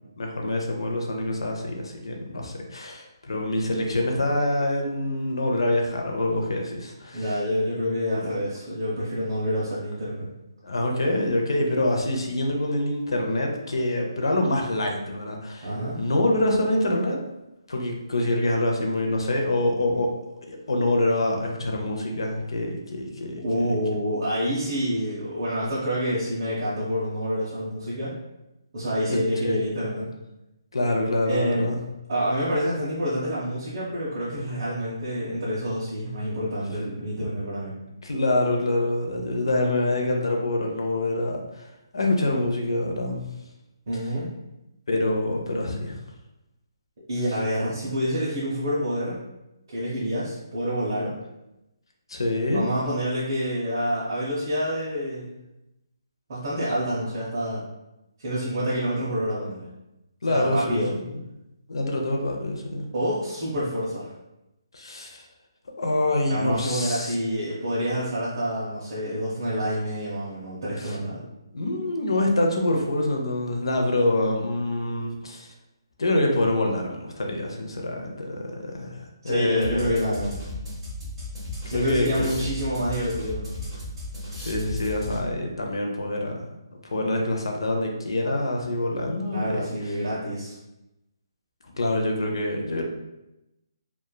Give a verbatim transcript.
mejor me desenvuelvo son y cosas así, así que no sé. Pero mi selección está en no volver a viajar, ¿vos qué decís? Ya, yo, yo creo que al revés, yo prefiero no volver a usar internet. Ah, ok, ok, pero así siguiendo con el internet, que, pero algo más light, ¿verdad? Ajá. No volver a usar internet, porque considero que es algo así muy, no sé, o, o, o, o no volver a escuchar música, que... que, que, uh, que, que... Ahí sí, bueno, esto creo que sí me decanto por no volver a usar música, o sea, ahí sí sí. El internet. Claro, claro. Eh, claro. A mí me parece bastante importante la música, pero creo que realmente entre esos dos sí es más importante el internet para mí. Claro, claro. Yo también me voy a decantar por no volver a, a escuchar música, ¿verdad? Uh-huh. Pero, pero así. Y a ver, si pudiese elegir un superpoder, ¿qué elegirías? ¿Poder volar? Sí. Vamos a ponerle que a, a velocidades bastante altas, o sea, hasta ciento cincuenta kilómetros por hora. Claro, rápido. Dentro de todo rápido, sí. O super fuerza. Ay, no, no sé. Así, podrías alzar hasta, no sé, dos toneladas y media, más o menos, tres toneladas. Mm, no es tan super fuerza, entonces. Nada, pero. Um, yo creo que poder volar me gustaría, sinceramente. Sí, eh, yo creo que también. Creo que sería muchísimo más divertido. Sí, sí, sí, o sea, y también poder, poder desplazarte a donde quieras, así volando. Claro, sí, gratis. Claro, yo creo que. Yo,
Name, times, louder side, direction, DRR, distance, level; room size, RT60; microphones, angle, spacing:
voice 1, 0.2-7.3 8.1-8.2 10.6-15.7 16.0-17.2 17.7-23.4 29.1-29.6 30.7-31.8 38.0-41.7 41.9-43.3 44.9-45.9 52.1-52.6 60.2-61.0 61.7-62.9 64.7-65.2 65.8-67.1 70.8-71.0 71.5-75.5 76.0-79.8 81.7-82.3 84.4-86.5 86.9-89.5 91.8-92.8, left 1 dB, 80° left, 1 dB, 0.5 m, -26 dB
voice 2, 7.1-10.3 15.6-16.0 23.4-28.1 28.7-30.1 31.2-31.7 32.1-37.7 43.9-44.3 47.1-49.2 49.7-51.1 52.5-55.3 56.3-57.6 58.2-59.7 60.3-60.9 62.9-64.1 66.2-71.2 79.2-80.4 81.6-83.5 89.3-90.6, equal, 40° right, -9 dB, 0.6 m, -27 dB
sound 1, 79.6-85.5, left 1 dB, 10° right, 0.8 m, -35 dB
3.0 x 2.2 x 2.2 m, 0.92 s
hypercardioid pair, 175°, 3 cm